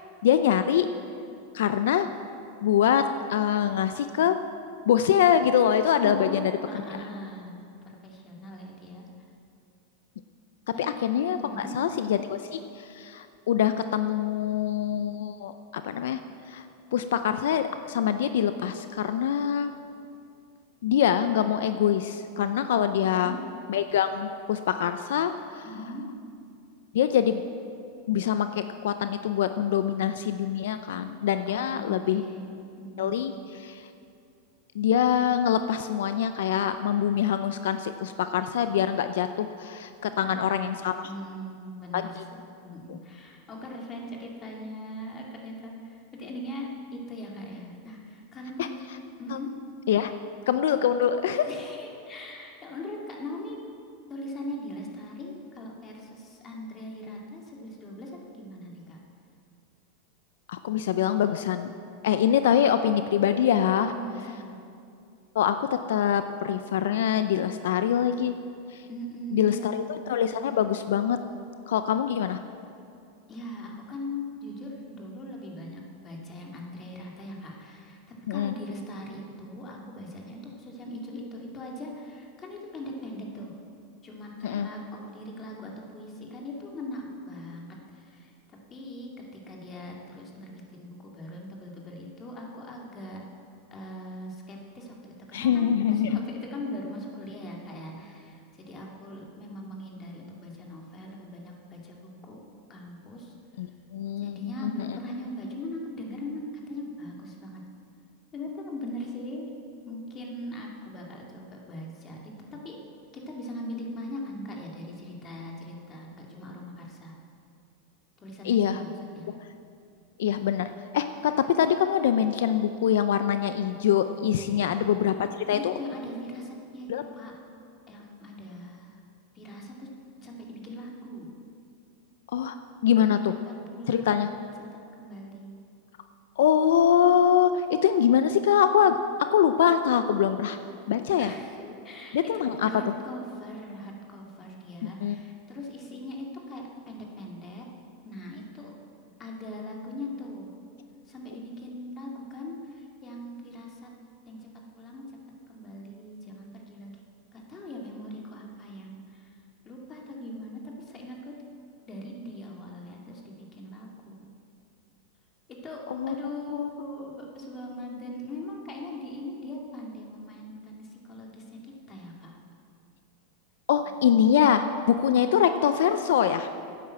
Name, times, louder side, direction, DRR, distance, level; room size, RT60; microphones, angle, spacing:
voice 1, 0.2-0.9 1.5-2.1 2.6-3.0 3.3-4.4 4.9-6.5 10.8-16.2 16.5-16.6 16.9-19.7 20.8-23.3 23.7-25.7 26.9-27.4 28.1-32.2 33.0-33.9 34.8-41.0 41.9-42.0 42.9-43.0 48.6-48.7 49.3-49.4 49.9-50.1 50.5-51.5 60.5-61.7 62.0-63.9 65.3-68.3 69.3-71.2 71.7-72.4 78.3-78.5 84.4-84.7 95.3-96.2 103.6-104.9 118.4-118.8 120.2-125.7 126.9-127.0 132.3-132.6 132.8-133.4 133.9-134.3 136.4-140.6 140.9-141.3 142.1-142.9 144.8-145.2 165.9-166.2 166.5-166.7 173.7-176.5, left 9 dB, 80° left, 10 dB, 0.5 m, -24 dB
voice 2, 6.0-7.5 7.8-9.1 11.5-11.8 25.6-26.1 31.5-33.3 40.2-40.7 41.0-48.8 49.2-49.6 51.5-53.6 54.1-59.0 63.7-64.6 68.9-69.8 73.3-78.0 78.3-83.5 84.0-89.1 89.5-93.2 93.7-98.4 98.7-102.4 102.7-103.3 104.2-107.6 108.3-109.5 109.9-112.8 113.1-117.1 118.2-118.9 119.1-119.3 124.5-124.9 125.5-127.3 127.9-129.0 129.3-129.9 130.2-131.3 133.4-134.4 135.0-135.6 141.2-147.6 148.0-148.7 149.2-150.5 151.1-153.9 154.3-154.5 154.7-155.1 155.5-156.9 157.3-159.3 159.6-161.4 161.9-164.3 165.5-172.3 174.1-174.2, left 1 dB, 25° left, -1 dB, 2.3 m, -40 dB
11.0 x 9.1 x 7.6 m, 2.5 s
supercardioid pair, 135°, 0 cm